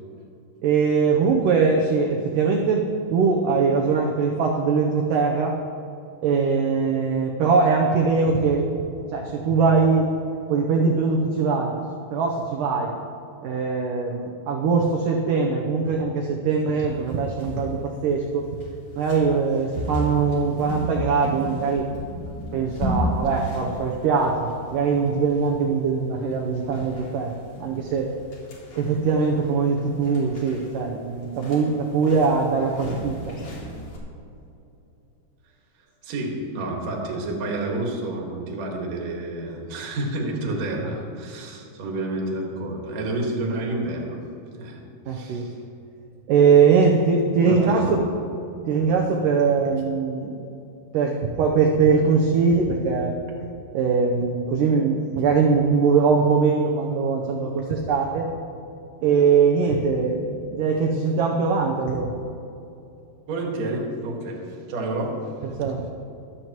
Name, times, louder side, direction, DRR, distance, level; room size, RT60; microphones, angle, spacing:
voice 1, 0.6-5.6 6.2-8.7 9.1-10.1 10.5-11.8 12.1-12.9 13.4-18.5 19.0-21.9 22.5-28.2 28.8-33.4 45.1-45.5 46.3-48.0 48.7-50.3 50.9-53.1 53.7-58.3 59.0-62.2 65.6-65.8, right 5 dB, 80° right, 1 dB, 1.9 m, -21 dB
sound 1, 16.8-34.0, equal, 45° left, 3.6 m, -35 dB
voice 2, 36.0-44.2 44.6-44.8 45.1-45.6 47.4-48.0 63.3-65.1, right 2 dB, 50° right, 0 dB, 2.4 m, -29 dB
24.0 x 8.2 x 3.0 m, 2.7 s
omnidirectional pair, 4.8 m